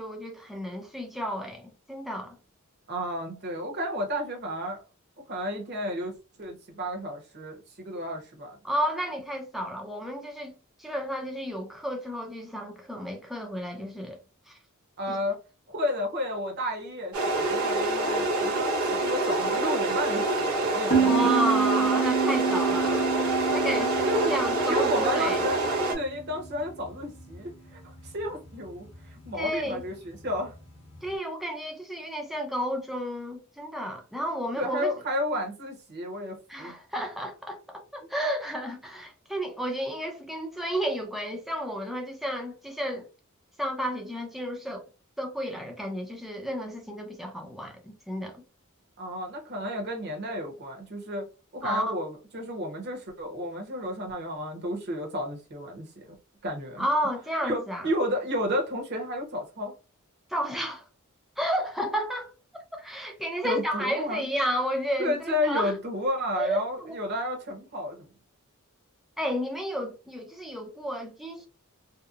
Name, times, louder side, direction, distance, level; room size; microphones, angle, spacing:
voice 1, 0.0-2.4 8.6-14.2 14.5-14.6 15.1-15.2 21.0-23.1 23.5-25.5 29.4-29.8 31.0-34.9 36.5-43.1 43.6-44.8 45.2-48.4 51.6-51.9 56.8-57.9 60.3-60.8 61.4-65.8 66.3-67.0 69.2-71.5, equal, ahead, 0.5 m, -32 dB
voice 2, 2.9-4.8 5.3-8.6 15.0-15.4 15.7-21.3 24.0-24.4 24.7-30.5 34.6-36.7 49.0-51.2 51.5-56.1 56.4-56.8 57.4-59.7 63.4-64.2 65.0-68.1, equal, 50° right, 0.9 m, -32 dB
sound 1, 17.1-25.9, right 2 dB, 70° right, 1.1 m, -26 dB
sound 2, 20.9-26.2, right 6 dB, 30° left, 0.9 m, -28 dB
2.7 x 2.0 x 2.4 m
head